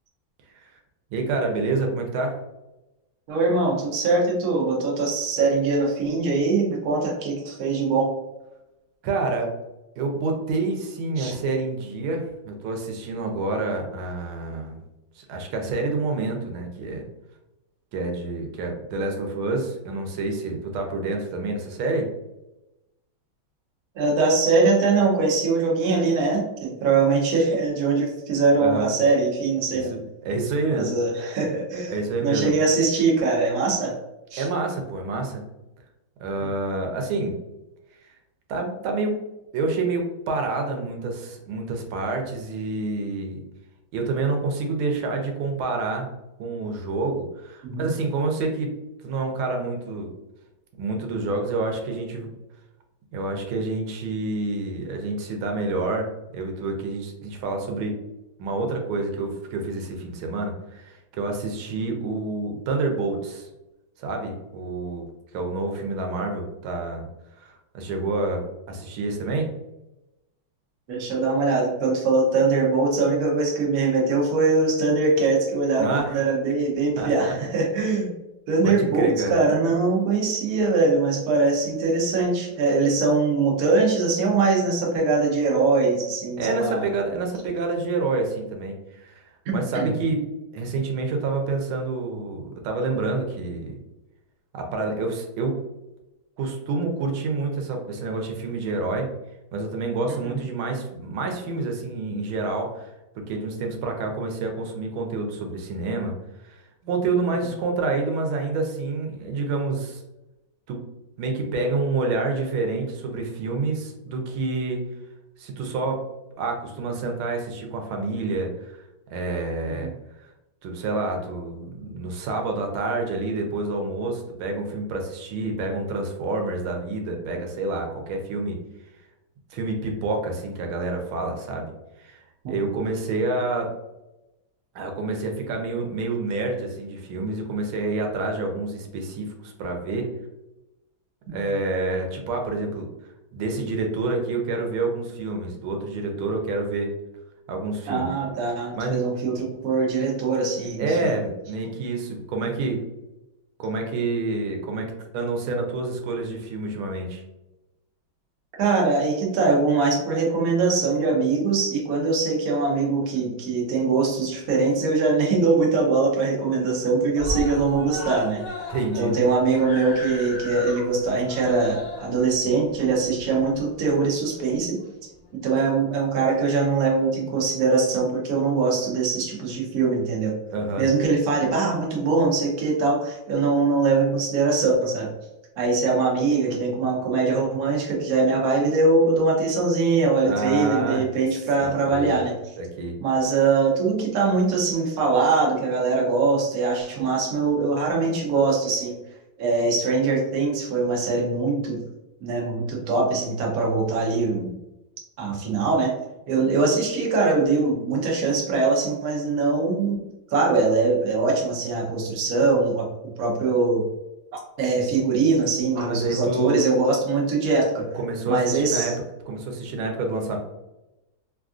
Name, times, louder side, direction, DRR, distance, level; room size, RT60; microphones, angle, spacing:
voice 1, 1.1-2.4 9.0-9.5 10.0-14.8 15.2-17.1 17.9-22.1 28.6-28.9 29.7-30.9 31.9-32.6 34.4-35.4 36.2-37.3 38.5-39.3 39.5-43.4 43.9-46.1 46.4-48.8 49.0-50.1 50.8-52.3 53.1-57.9 58.4-63.5 64.0-65.1 65.3-67.1 67.4-69.5 75.8-76.2 77.0-77.1 78.6-79.3 86.4-89.2 89.5-90.3 90.5-93.8 94.5-95.6 96.4-99.1 99.5-106.1 106.4-110.0 110.7-110.8 111.2-114.8 115.4-116.0 116.4-118.8 119.1-119.9 120.2-120.3 120.6-128.6 129.5-131.7 132.0-132.2 132.5-133.7 134.7-140.1 141.3-142.9 143.3-146.9 147.5-148.1 148.7-149.1 150.8-152.8 153.6-157.2 168.7-169.1 180.5-180.9 190.2-191.0 191.6-192.2 192.6-193.0 215.8-216.6 217.9-218.9 219.3-220.4, right 3 dB, 85° right, 3 dB, 1.5 m, -28 dB
voice 2, 3.3-8.1 11.2-11.3 23.9-29.9 30.7-31.9 32.2-33.9 34.3-34.5 36.4-36.5 47.6-47.9 70.9-78.1 78.5-86.9 89.5-89.9 100.2-100.4 119.7-119.9 132.4-132.5 147.9-151.1 158.6-168.4 169.0-174.8 175.3-180.3 180.8-185.1 185.6-192.4 193.0-198.9 199.4-201.8 202.2-204.5 205.2-206.0 206.3-210.0 210.3-212.9 213.2-213.8 214.3-217.9 218.3-219.0, right 4 dB, 60° right, -2 dB, 1.0 m, -22 dB
Screaming, 164.2-165.2 165.5-165.6 165.9-166.0 166.3-166.8 167.1-173.9 174.8-174.9, left 1 dB, 75° left, 0.5 m, -36 dB
3.4 x 2.4 x 2.4 m, 0.96 s
omnidirectional pair, 2.2 m